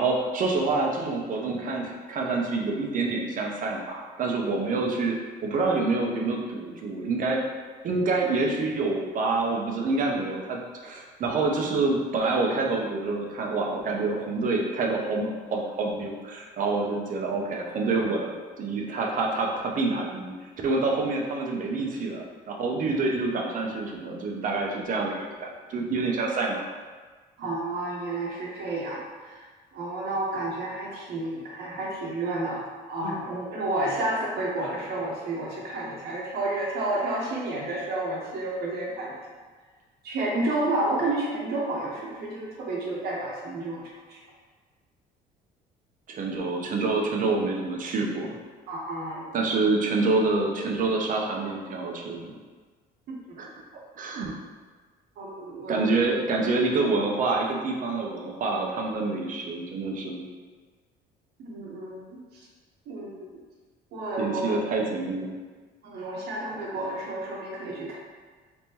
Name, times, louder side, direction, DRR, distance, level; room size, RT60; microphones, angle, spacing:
voice 1, 0.0-5.2 5.4-7.4 7.8-18.3 18.6-26.6 46.1-48.4 49.3-52.3 53.4-53.5 54.0-54.3 55.7-60.2 64.2-65.4, right 3 dB, 50° right, 0 dB, 0.7 m, -27 dB
voice 2, 27.4-29.5 29.7-39.1 40.0-43.8 44.1-44.2 48.7-49.3 53.3-53.4 55.2-55.9 61.4-62.4 62.9-63.3 63.9-64.6 65.8-68.0, right 2 dB, 75° right, -3 dB, 1.1 m, -31 dB
4.0 x 3.6 x 2.9 m, 1.4 s
cardioid pair, 110°, 17 cm